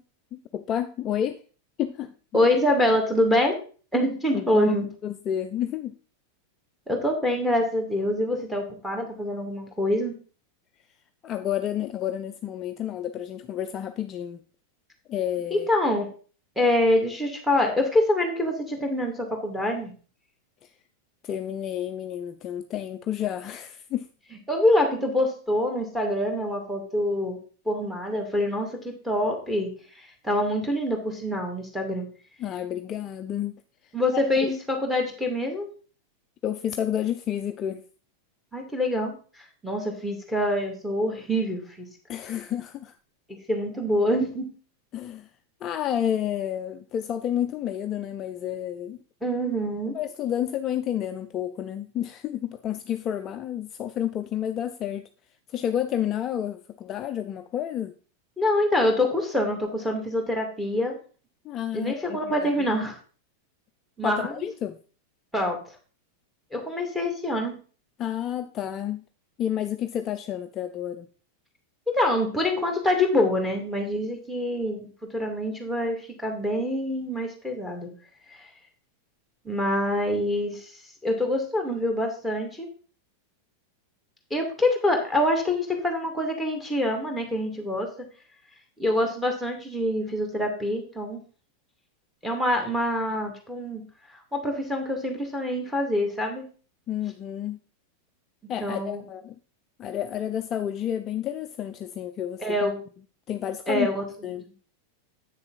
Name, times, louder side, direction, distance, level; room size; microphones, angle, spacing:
voice 1, 0.3-1.4 1.8-2.1 4.3-4.7 5.0-5.9 11.2-14.4 15.1-15.7 20.6-20.7 21.2-24.1 32.4-33.5 33.8-34.5 36.4-37.8 42.1-42.9 44.9-45.3 45.6-49.0 49.9-55.0 55.5-57.9 61.4-62.7 64.0-64.8 68.0-69.0 69.4-71.1 96.9-97.6 98.5-99.4 99.8-102.7 103.3-103.9 104.2-104.4, left 10 dB, 30° left, 0.5 m, -30 dB
voice 2, 2.3-3.6 3.9-4.9 6.9-10.2 15.5-16.1 16.6-19.9 24.5-27.4 27.7-32.1 33.9-35.7 38.5-41.9 43.3-44.5 49.2-50.0 58.4-61.0 61.7-63.0 64.0-64.5 65.3-65.6 66.5-67.6 71.9-77.9 78.3-78.5 79.4-80.8 81.0-82.7 84.3-88.1 88.8-91.2 92.2-93.8 94.3-96.4 98.4-99.0 102.4-102.8 103.7-104.0, left 1 dB, 5° right, 2.3 m, -25 dB
8.3 x 6.7 x 4.1 m
figure-of-eight pair, 90°, 0 cm